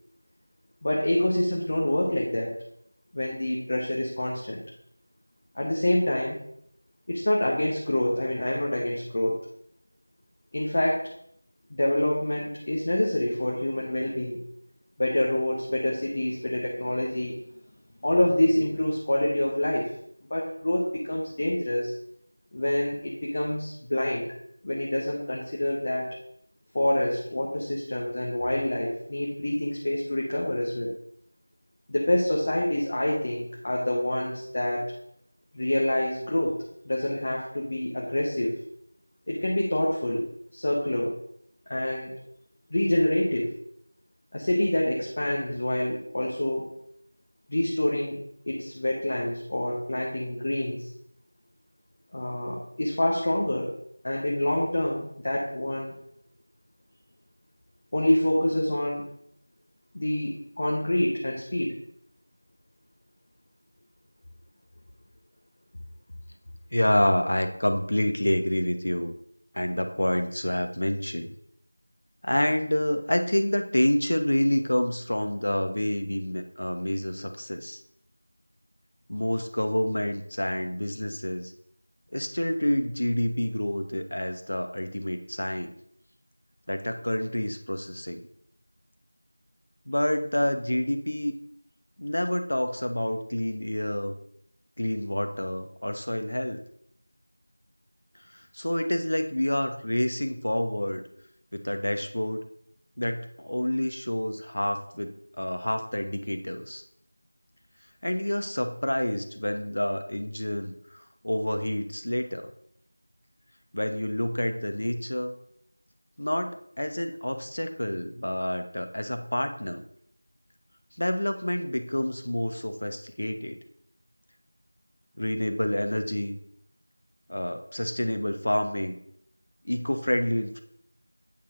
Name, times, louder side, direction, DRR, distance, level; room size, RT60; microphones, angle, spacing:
voice 1, 0.8-2.6 3.1-4.6 5.5-6.4 7.1-9.4 10.5-11.1 11.7-14.4 15.0-17.4 18.0-19.9 20.3-21.9 22.5-24.2 24.6-26.1 26.7-30.9 31.9-34.8 35.5-38.6 39.3-40.2 40.5-41.1 41.7-42.1 42.7-43.5 44.3-46.7 47.5-48.2 48.5-50.9 52.1-53.7 54.0-56.0 57.9-59.0 59.9-61.8, left 1 dB, 30° left, -2 dB, 1.1 m, -26 dB
voice 2, 66.7-69.1 69.5-71.3 72.2-77.8 79.1-81.5 82.1-85.7 86.7-88.2 89.9-91.3 92.0-94.1 94.8-96.6 98.5-101.0 101.5-102.4 103.0-106.8 108.0-110.8 111.2-112.5 113.7-115.3 116.2-119.8 121.0-123.6 125.2-126.4 127.3-128.9 129.6-130.6, left 1 dB, 60° left, 7 dB, 1.0 m, -28 dB
8.6 x 6.5 x 3.8 m, 0.69 s
figure-of-eight pair, 175°, 0 cm